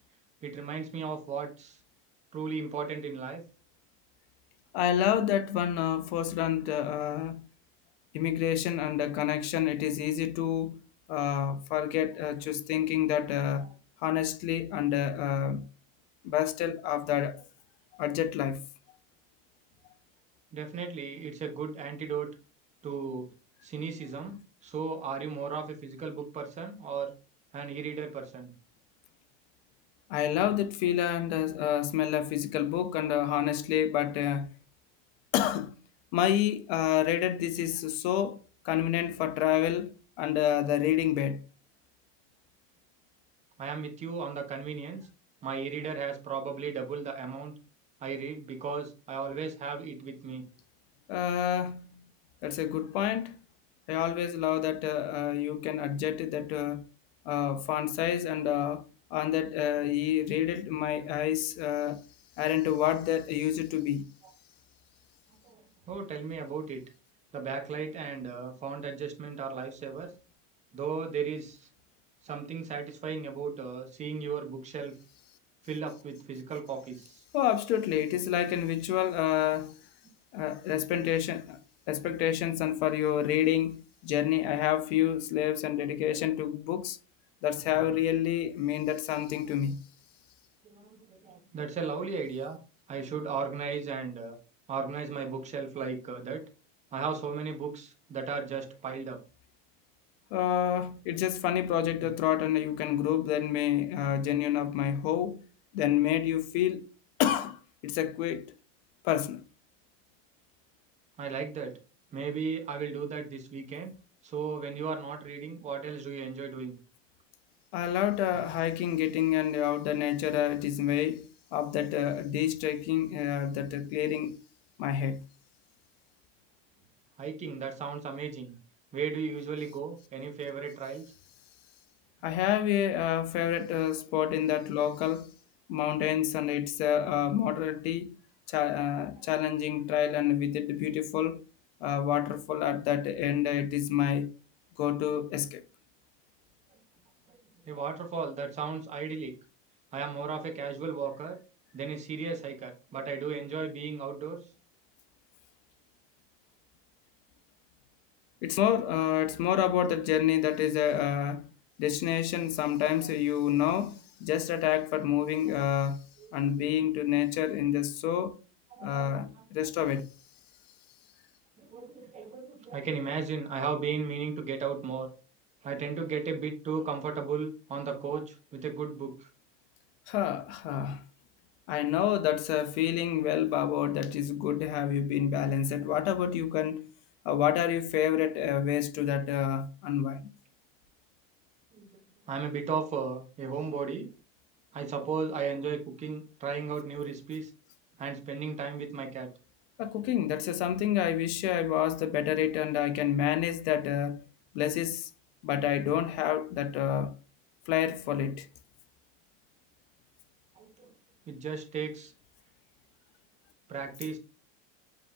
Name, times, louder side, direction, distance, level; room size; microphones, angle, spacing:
voice 1, 0.4-1.8 2.3-3.4 20.5-22.3 22.8-23.3 23.6-27.1 27.5-28.5 43.6-45.0 45.4-47.5 48.0-50.4 65.4-65.6 65.9-66.8 67.3-70.1 70.7-71.7 72.2-75.0 75.6-77.2 90.6-92.6 92.9-94.4 94.7-96.4 96.9-99.2 111.2-111.8 112.1-113.9 114.2-116.7 127.2-128.6 128.9-131.0 147.6-149.3 149.9-151.4 151.7-154.4 166.2-166.3 168.7-169.3 171.6-175.1 175.6-179.3 191.7-191.9 192.3-194.1 194.7-197.5 198.0-199.3 210.6-210.9 211.3-212.1 213.7-214.2, right 5 dB, 20° right, 0.8 m, -35 dB
voice 2, 4.7-7.5 8.1-10.8 11.1-13.7 14.0-15.6 16.2-17.4 18.0-18.6 30.1-34.5 35.3-35.7 36.1-41.4 51.1-51.9 52.4-53.4 53.9-56.8 57.3-58.8 59.1-62.0 62.4-64.0 77.3-79.7 80.3-81.6 81.9-83.8 84.0-87.0 87.4-89.8 100.3-105.4 105.7-106.9 107.2-108.5 109.0-109.4 117.7-124.4 124.8-125.2 132.2-135.3 135.7-138.2 138.5-141.4 141.8-144.3 144.8-145.6 158.4-161.5 161.8-166.0 166.3-168.4 168.8-170.1 180.1-181.0 181.7-186.9 187.3-190.3 199.8-204.2 204.5-205.1 205.4-207.1 207.7-208.5, left 11 dB, 70° left, 0.5 m, -28 dB
7.4 x 2.6 x 2.2 m
supercardioid pair, 150°, 32 cm